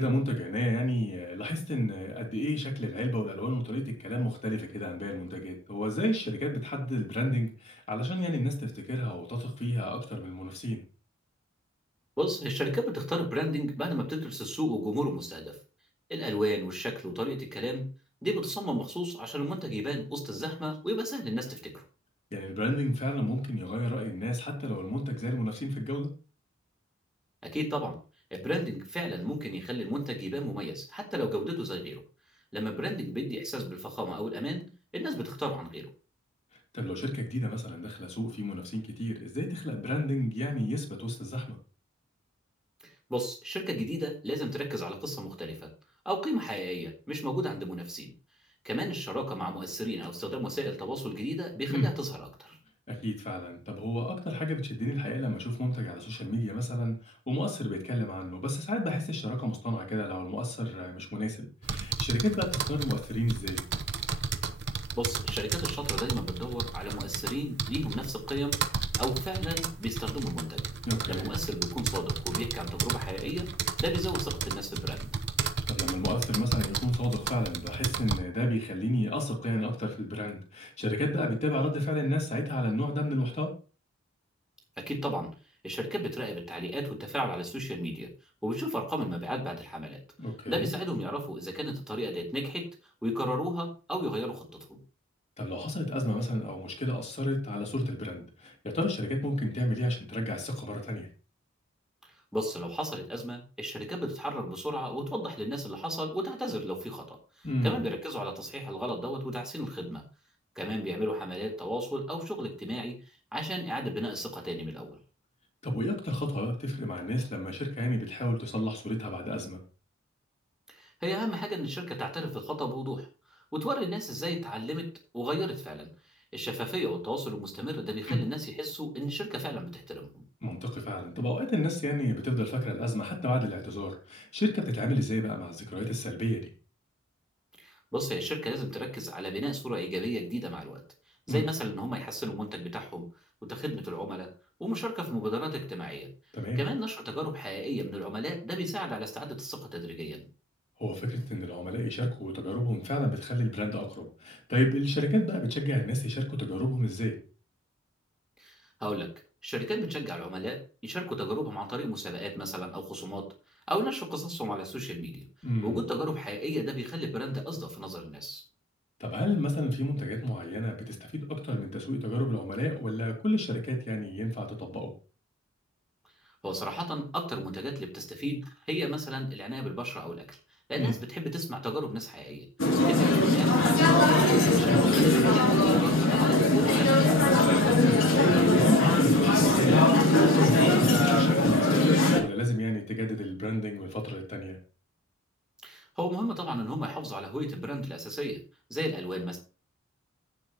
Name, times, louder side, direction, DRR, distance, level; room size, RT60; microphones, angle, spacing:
voice 1, 0.0-10.8 22.3-26.1 36.7-41.6 51.7-51.9 52.9-63.6 70.9-71.3 75.7-83.5 90.2-90.7 95.4-101.1 107.4-107.9 115.6-119.6 128.1-128.2 130.4-136.5 141.3-141.4 146.3-146.6 150.8-157.2 165.4-165.9 169.0-174.9 180.7-181.0 184.7-184.8 187.8-189.8 190.1-194.6, left 1 dB, 35° left, 0 dB, 3.3 m, -31 dB
voice 2, 12.2-15.6 16.1-17.9 18.2-21.7 27.4-28.0 28.3-32.0 32.5-35.9 43.1-45.7 46.1-48.1 48.6-52.6 65.0-68.6 69.0-70.6 71.1-73.5 73.8-75.1 84.9-85.3 85.6-88.1 88.4-90.0 90.5-92.6 93.0-94.8 102.3-107.2 107.6-110.0 110.6-113.0 113.3-115.0 120.8-123.1 123.5-124.9 125.1-125.9 126.3-130.2 137.6-140.8 141.3-143.0 143.4-144.3 144.6-146.1 146.6-150.3 158.4-159.1 159.4-163.3 163.7-165.2 165.6-168.4 176.4-180.4 180.7-182.4 182.8-187.4 195.6-198.4 198.7-199.4, equal, 5° right, 0 dB, 3.6 m, -34 dB
sound 1, 61.6-78.2, right 5 dB, 55° right, 0.8 m, -33 dB
sound 2, 182.6-192.2, left 2 dB, 80° left, 3.0 m, -21 dB
16.5 x 7.0 x 2.9 m, 0.35 s
head